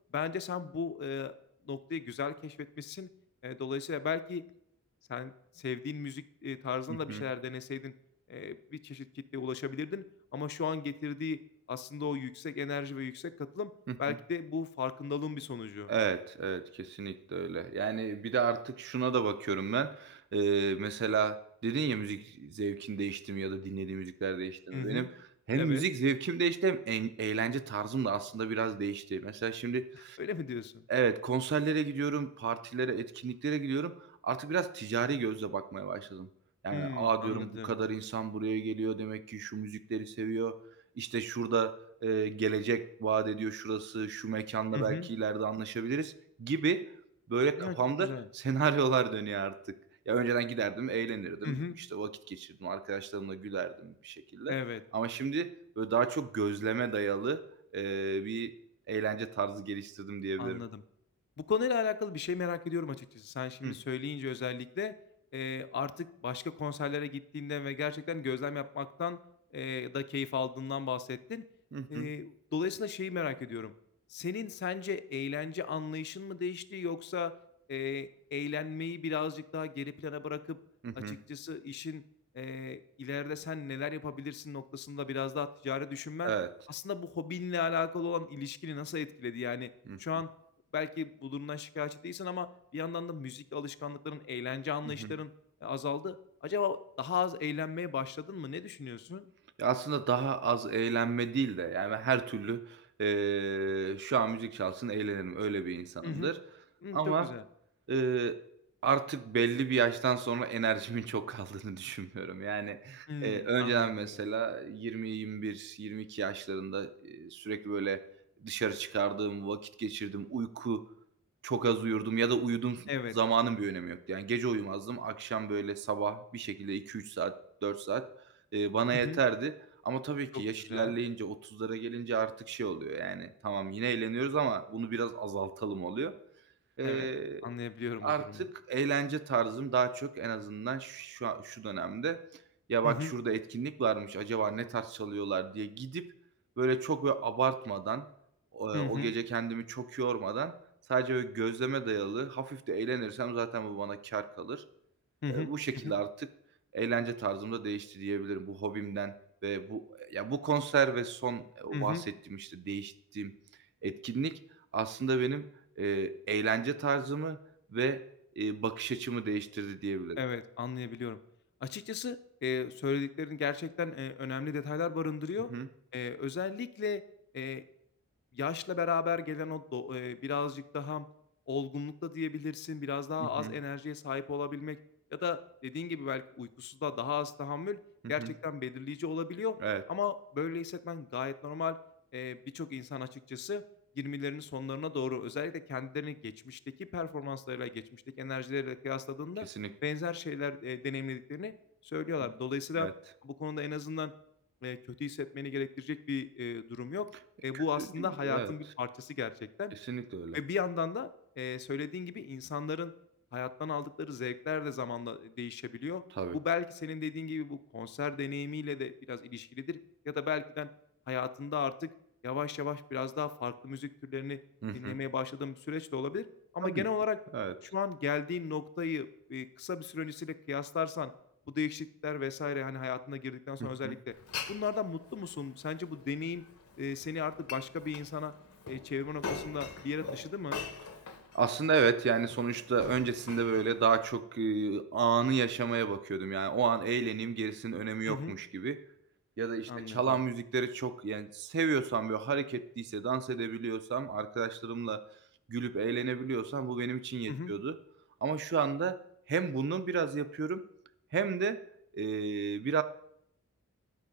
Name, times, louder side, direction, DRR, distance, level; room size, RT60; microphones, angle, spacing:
voice 1, 0.1-1.3 1.6-3.1 3.4-4.4 5.1-7.9 8.3-9.1 9.3-10.0 10.3-11.4 11.7-13.7 14.0-15.9 24.7-25.1 25.5-25.8 30.2-30.8 36.7-37.7 44.7-45.1 47.6-48.3 51.4-51.8 54.5-54.8 60.4-60.8 61.4-64.9 65.3-69.2 69.5-71.4 71.9-73.7 74.1-77.3 77.7-80.6 81.1-82.0 82.3-86.3 86.7-89.7 90.0-90.3 90.7-95.3 95.6-96.2 96.4-99.3 106.0-106.3 106.8-107.4 113.1-114.2 122.9-123.2 128.9-129.2 130.3-130.9 136.8-137.1 137.4-138.5 142.8-143.1 148.7-149.1 155.2-155.5 155.8-156.0 161.7-162.1 170.2-171.2 171.6-172.2 172.4-175.5 175.9-177.0 177.3-177.6 178.3-181.1 181.5-184.8 185.1-187.8 188.1-189.6 189.9-191.8 192.1-193.6 194.0-199.5 199.8-201.5 201.9-202.9 203.2-204.1 204.6-207.1 207.4-209.3 209.6-209.7 210.3-211.1 211.4-212.9 213.3-216.0 216.3-219.8 220.1-220.7 221.1-221.9 222.2-224.4 224.7-226.3 226.5-227.2 227.7-231.1 231.5-234.1 234.5-236.4 236.8-238.3 238.6-240.6 248.0-248.4 249.7-250.2 257.3-257.5, left 6 dB, 50° left, 14 dB, 0.4 m, -36 dB
voice 2, 6.9-7.2 13.9-14.0 15.9-25.1 25.5-30.2 30.9-33.9 34.2-36.3 36.6-40.6 41.0-46.1 46.4-46.8 47.3-48.1 48.3-49.6 50.1-54.5 54.9-55.5 55.8-57.4 57.7-58.5 58.9-60.6 63.6-63.7 71.7-72.1 80.8-81.2 86.2-86.5 89.9-90.0 94.9-95.1 99.6-106.4 106.9-107.3 107.9-108.4 108.8-118.0 118.4-120.8 121.4-128.1 128.5-129.5 129.8-136.1 136.8-137.5 138.0-142.2 142.7-146.1 146.6-148.1 148.5-150.5 150.9-154.6 155.3-156.3 156.7-159.1 159.4-162.0 162.3-163.3 163.8-164.4 164.7-165.5 165.8-167.4 167.7-168.1 168.4-170.2 175.5-175.7 183.2-183.5 188.0-188.3 189.6-189.8 199.6-199.7 202.8-202.9 207.5-208.5 209.9-210.4 216.2-216.4 224.6-225.0 226.6-226.8 227.3-227.5 233.6-233.9 241.3-248.9 249.4-255.0 255.5-257.8 258.2-259.0 259.3-260.6 261.1-261.6 261.9-262.8, right 6 dB, 50° right, 14 dB, 0.4 m, -32 dB
Glass, 234.1-244.0, left 5 dB, 80° left, 0.9 m, -44 dB
11.0 x 4.6 x 5.2 m, 0.73 s
head